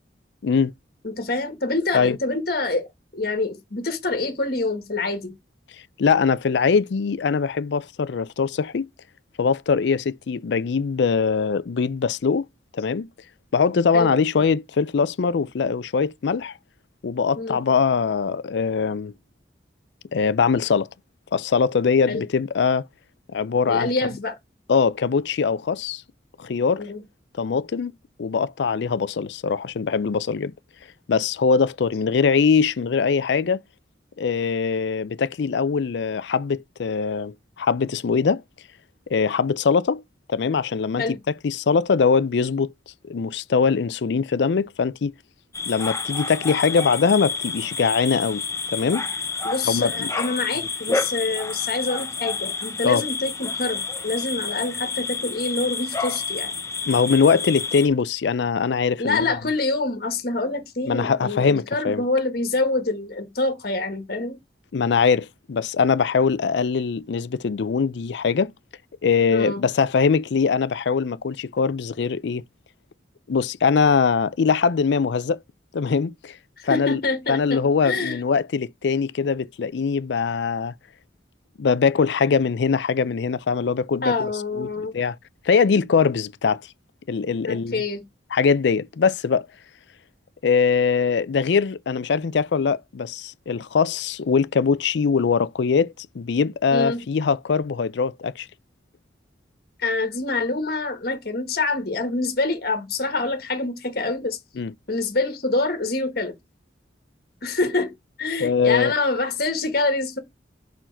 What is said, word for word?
امم. انت فاهم؟ طب انت طيب. طب انت يعني بتفطر ايه كل يوم في العادي؟ لا انا في العادي انا بحب افطر فطار صحي. فبفطر ايه يا ستي؟ بجيب آه، بيض بسلوه. تمام. بحط طبعا حلو. عليه شوية فلفل اسمر وفلا- وشوية ملح. وبقطع مم. بقى. آم، آه، بعمل سلطة. فالسلطة ديت حلو. بتبقى عبارة عن الالياف كاب بقى. اه كابوتشي او خس، خيار، مم. طماطم. وبقطع عليها بصل الصراحة عشان بحب البصل جدا. بس هو ده فطاري من غير عيش من غير اي حاجة. آه، بتاكلي الأول آه، حبة آه، حبة اسمه ايه ده؟ آه، حبة سلطة. تمام. عشان لما انتي حلو. بتاكلي السلطة دوت بيظبط مستوى الأنسولين في دمك، فانتي لما بتيجي تاكلي حاجة بعدها ما بتبقيش جعانة قوي. تمام. او بص، ما بت... انا معاك، بس بس عايزه اقول لك حاجه، انت اه. لازم تاكل كرب، لازم على الاقل حتى تاكل ايه اللي هو رغيف توست يعني. ما هو من وقت للتاني بصي انا انا عارف ان لا لا، انا. كل يوم، اصل هقول لك ما انا ليه، ه- ال- هفهمك الكرب هو هفهمك اللي بيزود ال- الطاقه يعني، فاهم؟ ما انا عارف بس انا بحاول اقلل نسبة الدهون دي حاجة. إيه امم. بس هفهمك ليه انا بحاول ما اكلش كاربز غير ايه. بصي انا الى حد ما مهزأ. تمام. فانا ال- فانا اللي هو من وقت للتاني كده بتلاقيني ب... ب... باكل حاجه من هنا حاجه من هنا، فاهم؟ اللي هو باكل باكل بسكوت اه. بتاع. فهي دي الكاربز بتاعتي. ال... ال... ال... اوكي. الحاجات ديت بس بقى. آه، ده غير انا مش عارف انت عارفه ولا لا، بس الخس والكابوتشي والورقيات بيبقى امم. فيها كربوهيدرات اكشلي. آه دي معلومه ما كانتش عندي، انا بالنسبه لي آه بصراحه اقول لك حاجه مضحكه قوي، بس امم. بالنسبه لي الخضار زيرو كالوري. يعني انا ما بحسبش كالوريز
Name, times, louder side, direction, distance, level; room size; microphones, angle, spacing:
voice 1, 1.0-2.9 3.1-5.3 13.9-14.1 17.4-17.6 22.1-22.3 23.7-24.3 26.8-27.0 41.0-41.2 49.4-56.5 59.0-64.4 69.3-69.6 76.6-78.2 84.0-84.9 87.4-88.0 96.7-97.0 99.8-104.4 104.9-106.3 107.4-110.2, left 3 dB, 55° left, 1.3 m, -26 dB
voice 2, 6.0-8.9 9.4-12.5 12.7-13.1 13.5-16.5 17.0-19.1 20.1-20.9 21.3-22.9 23.3-23.9 24.7-26.0 26.4-26.8 27.4-27.9 28.2-30.5 31.1-33.6 34.2-38.4 39.1-40.0 40.3-41.0 41.4-42.7 43.0-45.1 45.7-48.4 48.7-49.0 49.6-50.1 52.8-53.0 56.9-59.4 60.9-62.0 64.7-68.5 69.0-72.4 73.3-75.4 75.7-76.4 76.6-77.0 77.3-80.7 81.6-84.1 84.5-85.2 85.4-86.6 87.1-87.8 88.3-89.5 90.4-98.5 104.6-104.7 108.4-108.9, left 5 dB, 70° left, 0.4 m, -22 dB
sound 1, 45.5-57.9, left 4 dB, 15° left, 0.8 m, -29 dB
5.7 x 4.6 x 4.5 m
head